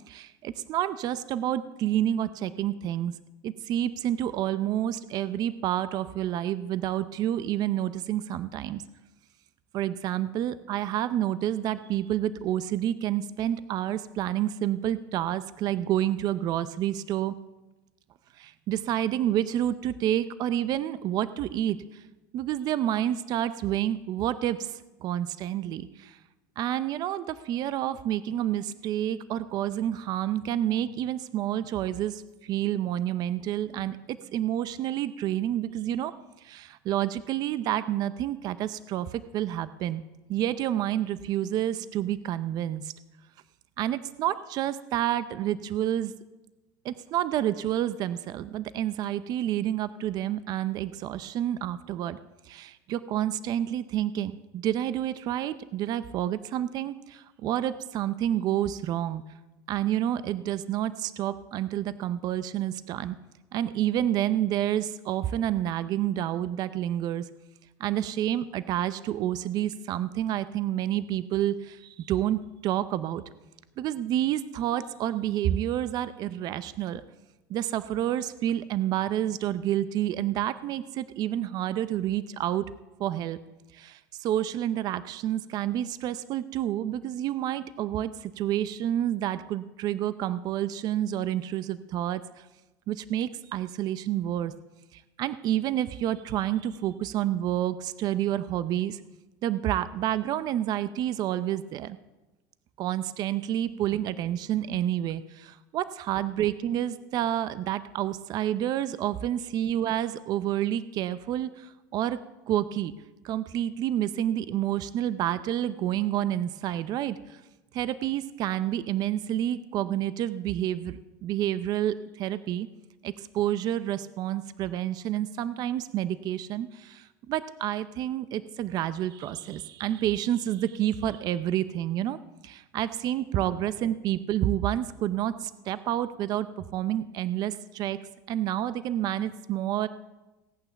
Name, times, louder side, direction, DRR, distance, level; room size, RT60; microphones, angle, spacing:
voice 1, 0.1-3.2 3.4-8.8 9.7-17.3 18.4-22.0 22.3-26.2 26.6-34.0 34.3-36.1 36.4-40.0 40.3-42.9 43.8-46.1 46.8-52.2 52.5-59.2 59.7-63.2 63.5-67.3 67.8-73.2 73.8-77.0 77.5-82.7 83.0-83.4 83.7-92.2 92.9-94.5 94.9-99.0 99.4-102.0 102.8-112.2 112.5-112.9 113.2-117.4 117.7-122.7 123.0-138.0 138.3-139.9, right 12 dB, 50° right, 14 dB, 0.6 m, -29 dB
17.0 x 9.0 x 6.9 m, 1.1 s
cardioid pair, 130°, 9 cm